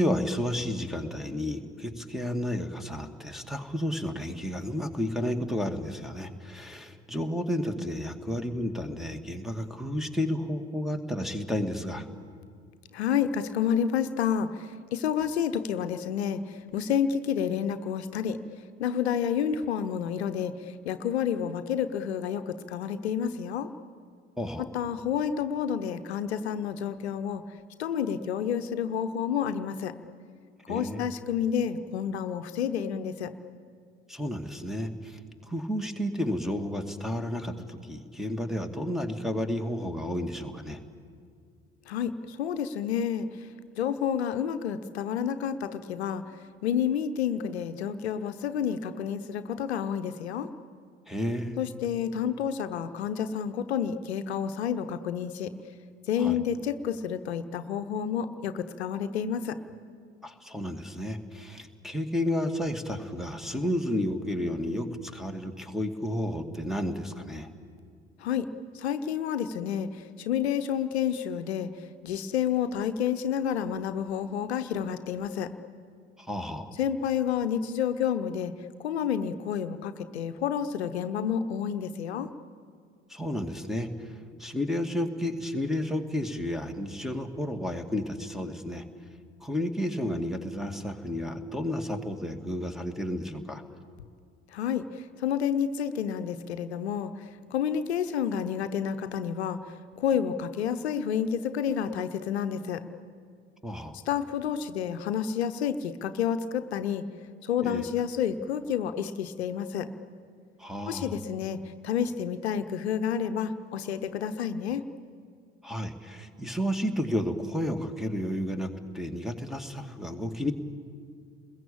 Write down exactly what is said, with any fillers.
では、忙しい時間帯に受付案内が重なってスタッフ同士の連携がうまくいかないことがあるんですよね。情報伝達や役割分担で現場が工夫している方法があったら知りたいんですが。はい、かしこまりました。忙しい時はですね、無線機器で連絡をしたり、名札やユニフォームの色で役割を分ける工夫がよく使われていますよ。はあはまた、ホワイトボードで患者さんの状況を一目で共有する方法もあります。あ、へこうした仕え、組みで混乱を防いでいるんです。そうなんですね。工夫していても情報が伝わらなかったとき、現場ではどんなリカバリー方法が多いんでしょうかね。はい、そうですね。情報がうまく伝わらなかった時は、ミニミーティングで状況をすぐに確認することが多いですよ。へそしえ、て担当者が患者さんごとに経過を再度確認し、全はい。員でチェックするといった方法もよく使われています。あ、そうなんですね。経験が浅いスタッフがスムーズに動けるようによく使われる教育方法って何ですかね。はい、最近はですね、シミュレーション研修で実践を体験しながら学ぶ方法が広がっています。はあはあ。先輩が日常業務でこまめに声をかけてフォローする現場も多いんですよ。そうなんですね。シミュレーションけ、シミュレーション研修や日常のフォローは役に立ちそうですね。コミュニケーションが苦手なスタッフにはどんなサポートや工夫がされているんでしょうか。はい、その点についてなんですけれども、コミュニケーションが苦手な方には声をかけやすい雰囲気づくりが大切なんです。はあはあ。スタッフ同士で話しやすいきっかけを作ったり、相談しええ。やすい空気を意識しています。もしではすね、試してみたい工夫があれば教えてくださいね。あ。はい。忙しい時ほど声をかける余裕がなくて苦手なスタッフが動きに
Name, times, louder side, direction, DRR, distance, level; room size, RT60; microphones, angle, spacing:
voice 1, 0.0-12.1 24.4-24.6 30.7-31.0 34.1-35.2 35.5-40.8 51.1-51.6 56.2-56.4 60.2-67.5 76.2-76.7 83.1-83.9 84.4-88.8 89.4-93.6 103.6-104.0 107.6-107.8 110.6-111.2 115.6-118.7 118.9-120.5, equal, ahead, 8 dB, 2.2 m, -31 dB
voice 2, 12.9-18.4 18.8-23.7 24.6-27.4 27.8-29.9 30.7-33.3 41.9-43.5 43.8-46.2 46.6-50.5 51.6-55.5 56.1-59.6 68.2-68.5 68.7-71.7 72.0-75.5 76.8-78.5 78.8-82.3 94.5-99.6 100.0-102.8 104.1-107.0 107.4-109.9 110.9-111.6 111.8-114.8, left 8 dB, 70° left, 10 dB, 1.0 m, -29 dB
30.0 x 21.5 x 8.7 m, 2.2 s
figure-of-eight pair, 60°, 33 cm